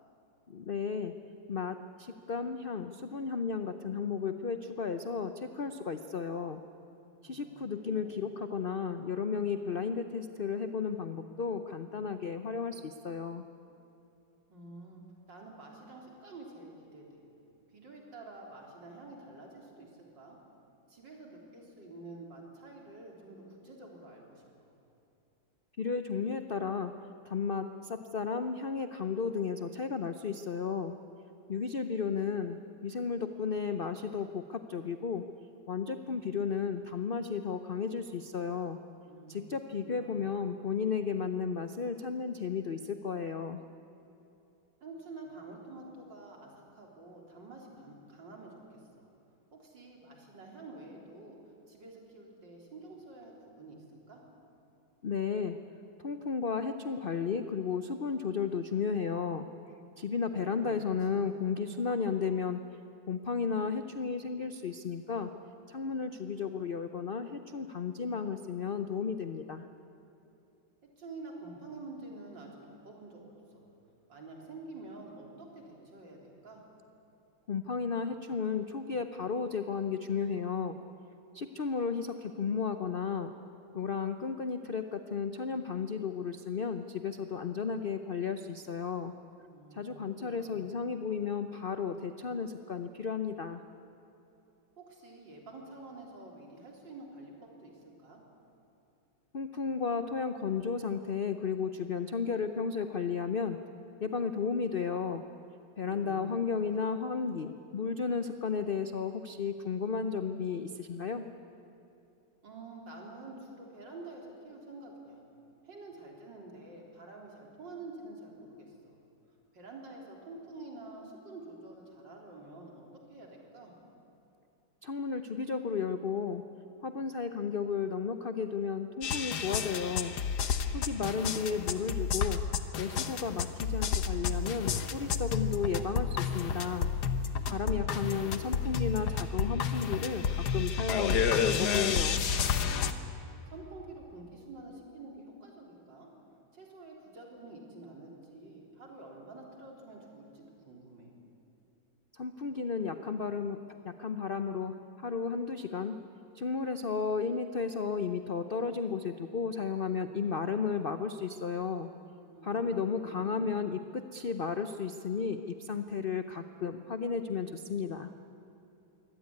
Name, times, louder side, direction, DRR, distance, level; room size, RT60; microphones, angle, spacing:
voice 1, 0.5-1.1 1.5-6.6 7.2-13.4 25.8-27.0 27.3-31.0 31.5-35.2 35.7-38.8 39.3-43.6 55.0-55.6 56.0-59.5 60.0-62.6 63.1-65.3 65.7-69.7 77.5-80.8 81.3-83.3 83.7-89.1 89.7-93.6 99.3-103.6 104.0-105.2 105.8-111.2 124.8-126.4 126.8-130.1 130.7-132.4 132.8-136.9 137.5-142.3 152.1-156.0 156.3-161.9 162.4-168.1, left 6 dB, 85° left, 9 dB, 0.4 m, -33 dB
voice 2, 7.2-8.2 14.5-15.0 15.3-17.2 17.7-20.4 20.9-24.7 39.1-39.5 39.8-40.3 44.8-49.1 49.5-51.4 51.7-54.2 60.3-60.8 61.1-61.2 71.0-73.2 73.5-73.7 74.1-76.6 89.5-90.6 94.8-98.2 105.8-106.9 112.4-115.2 115.6-119.0 119.5-123.8 137.4-138.1 138.4-138.5 143.5-146.1 146.5-151.1 162.3-162.7 163.0-163.5, right 2 dB, 70° right, -1 dB, 4.3 m, -48 dB
sound 1, 129.0-142.9, left 7 dB, 65° left, 1.5 m, -30 dB
23.5 x 17.0 x 9.6 m, 2.8 s
omnidirectional pair, 2.0 m